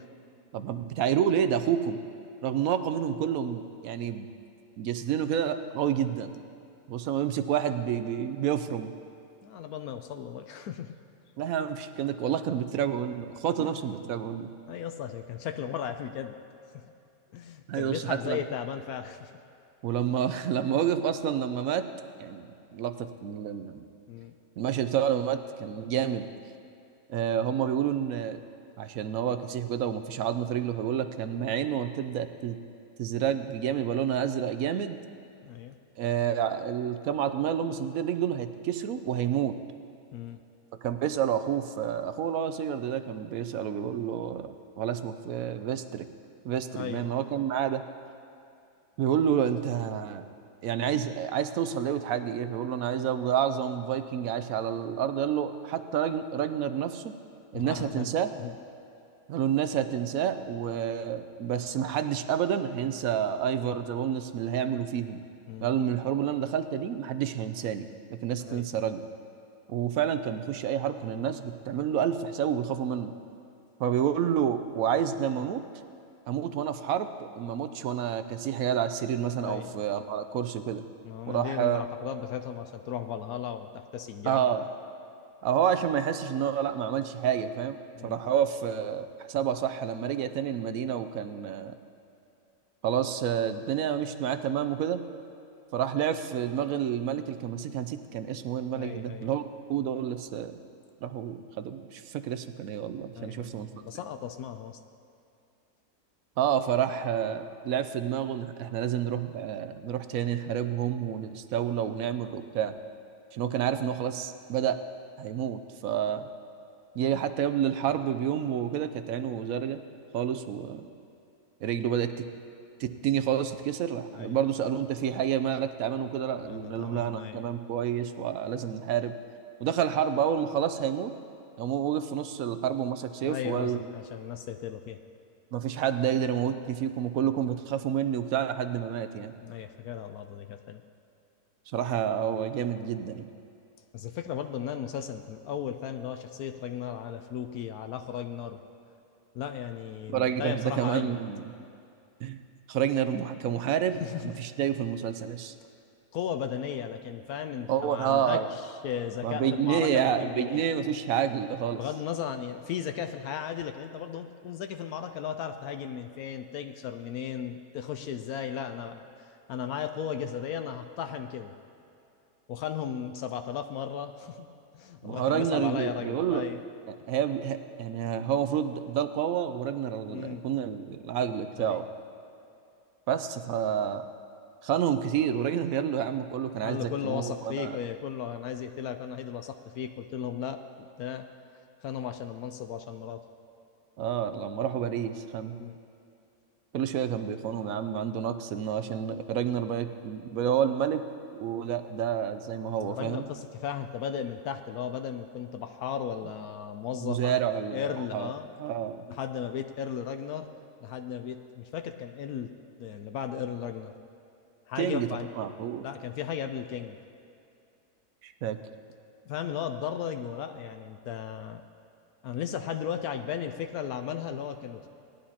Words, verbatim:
طب ما بتعايروه ليه؟ ده اخوكم. رغم ان هو اقوى منهم كلهم يعني جسدينه كده قوي جدا. بص لما يمسك واحد بي بي بيفرم على بال ما يوصل له بقى. لا يا عم مفيش الكلام ده، والله كانوا بيترعبوا منه، اخواته نفسهم بيترعبوا منه. اي اصلا عشان كان شكله مرعب في كده. ايوه بص حتى زي تعبان فعلا. ولما لما وقف اصلا لما مات يعني لقطه المشهد بتاعه لما مات كان جامد. آه هم بيقولوا ان عشان هو كسيح كده ومفيش عظم في رجله، فبيقول لك لما عينه تبدا تزرق جامد يبقى لونها ازرق جامد. ايوه آه الكام عظمه اللي هم سندين رجله دول هيتكسروا وهيموت. امم فكان بيساله اخوه اخوه اللي هو سيجارد ده كان بيساله بيقول له ولا اسمه فيستريك فيستريك أيوة. من هو كان معاه ده بيقول له انت يعني عايز عايز توصل ليه وتحقق ايه؟ بيقول له انا عايز ابقى اعظم فايكنج عايش على الارض. قال له حتى راجنر نفسه الناس هتنساه. قالوا الناس هتنساه وبس ما حدش ابدا هينسى ايفر ذا بولنس من اللي هيعملوا فيهم. قال من الحروب اللي انا دخلتها دي ما حدش هينساني، لكن الناس تنسى راجنر. وفعلا كان بيخش اي حرب كان الناس بتعمل له الف حساب وبيخافوا منه. فبيقول له وعايز لما اموت اموت وانا في حرب ما اموتش وانا كسيح قاعد على السرير مثلا او في على كرسي كده. وراح الاعتقادات بتاعتهم عشان تروح فالهالا وتحتسي الجنة. اه هو عشان ما يحسش ان هو لا ما عملش حاجه فاهم. فراح هو في حسابها صح لما رجع تاني المدينه وكان خلاص الدنيا مشت معاه تمام وكده. فراح لعب في دماغ الملك اللي كان ماسكها، نسيت كان اسمه ايه الملك ده اللي هو ده اللي لسه راحوا خدوا مش فاكر اسمه كان ايه والله عشان شفته من فتره سقط اسمائه اصلا. اه فراح لعب في دماغه احنا لازم نروح نروح تاني نحاربهم ونستولى ونعمل وبتاع، عشان هو كان عارف ان هو خلاص بدا هيموت. ف جه حتى قبل الحرب بيوم وكده كانت عينه زرقاء خالص ورجله بدات تتني خالص تتكسر. برضه سالوه انت في حاجه مالك تعبان وكده؟ لا قال لهم لا انا تمام كويس ولازم نحارب. ودخل الحرب اول ما خلاص هيموت هو وقف في نص الحرب ومسك سيف. أيوة وقال عشان الناس تقتله فيها ما فيش حد يقدر يموتني فيكم وكلكم بتخافوا مني وبتاع لحد ما مات يعني. ايوه فكرة اللقطه دي كانت حلوه صراحه، هو جامد جدا. بس الفكره برضه ان المسلسل من اول فاهم اللي هو شخصيه راجنر على فلوكي على اخو راجنر. لا يعني راجنر ده كمان راجنر كمحارب مفيش زيه في المسلسل لسه. قوه بدنيه لكن فاهم انت ما عندكش ذكاء بجنيه بجنيه مفيش عقل خالص. بغض النظر عن يعني في ذكاء في الحياه عادي، لكن انت برضه ممكن تكون ذكي في المعركه اللي هو تعرف تهاجم من فين تكسر منين تخش ازاي. لا انا انا معايا قوه جسديه انا هقتحم كده وخانهم سبعة آلاف مره. راجنر يقول له هي يعني هو المفروض ده القوه وراجنر يكون العقل بتاعه بس. ف خانهم كتير وراجنر قال له يا عم كله كان عايز كله وثق فيك كله انا عايز يقتلك انا الوحيد اللي وثقت فيك. قلت لهم لا بتاع خانهم عشان المنصب وعشان مراته. اه لما راحوا باريس خانهم كل شويه كان بيخونهم يا عم عنده نقص انه عشان راجنر بقى هو الملك ولا ده زي ما هو فاهم. انت قصه كفاح انت بادئ من تحت اللي هو بادئ من كنت بحار ولا موظف زارع ايرل اه لحد ما بقيت ايرل راجنر لحد ما بقيت مش فاكر كان ايه اللي بعد ايرل راجنر حاجه لا كان في حاجه قبل الكينج مش فاكر فاهم اللي هو اتدرج. ولا يعني انت انا لسه لحد دلوقتي عجباني الفكره اللي عملها اللي هو كانوا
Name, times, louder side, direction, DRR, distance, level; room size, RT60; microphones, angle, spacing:
voice 1, 0.5-2.0 2.4-4.3 4.8-6.4 6.9-8.9 11.4-14.5 17.7-18.4 19.8-21.9 22.2-23.8 24.6-26.3 27.1-28.4 28.8-32.6 33.0-35.0 36.0-39.6 40.8-44.5 44.8-46.1 46.4-47.8 49.0-50.2 50.6-57.2 57.5-58.3 59.3-65.2 65.6-67.9 68.2-69.0 69.7-73.1 73.8-75.6 76.3-80.8 81.3-81.8 84.3-84.6 85.4-91.7 92.8-95.0 95.7-100.6 101.0-103.7 106.4-112.7 113.3-114.8 115.2-116.3 116.9-119.8 120.1-120.8 121.6-122.3 122.8-129.1 129.6-131.1 131.6-133.9 135.5-139.3 141.7-143.3 150.1-151.4 152.2-152.4 152.7-155.5 157.7-158.5 159.2-161.8 175.0-176.6 176.9-181.8 183.1-184.1 184.6-187.8 194.0-195.6 196.7-201.0 201.3-203.3 207.0-208.3 208.6-209.0 214.8-215.1 215.4-215.8 218.2-218.6, right 9 dB, 70° right, 10 dB, 1.0 m, -29 dB
voice 2, 9.4-11.0 13.6-13.7 14.7-16.3 16.6-16.8 17.3-19.3 24.1-24.3 35.4-35.8 40.1-40.4 46.7-47.1 57.5-58.5 65.5-65.7 68.4-68.7 79.4-79.7 81.0-84.4 88.0-88.2 98.7-99.3 103.2-104.8 117.9-118.0 124.1-124.4 126.3-127.4 133.2-135.0 139.4-140.8 143.9-148.6 149.3-151.3 154.0-154.2 156.1-160.6 161.7-171.5 172.5-174.5 174.7-176.6 180.1-180.5 181.6-181.8 186.6-191.3 191.8-193.2 195.5-195.8 202.8-207.4 207.7-208.5 209.1-210.5 210.8-212.5 212.8-213.9 214.7-215.3 215.8-217.0 219.3-221.6 222.2-224.9, left 9 dB, 80° left, 7 dB, 1.0 m, -36 dB
18.5 x 11.5 x 2.9 m, 2.5 s
omnidirectional pair, 1.6 m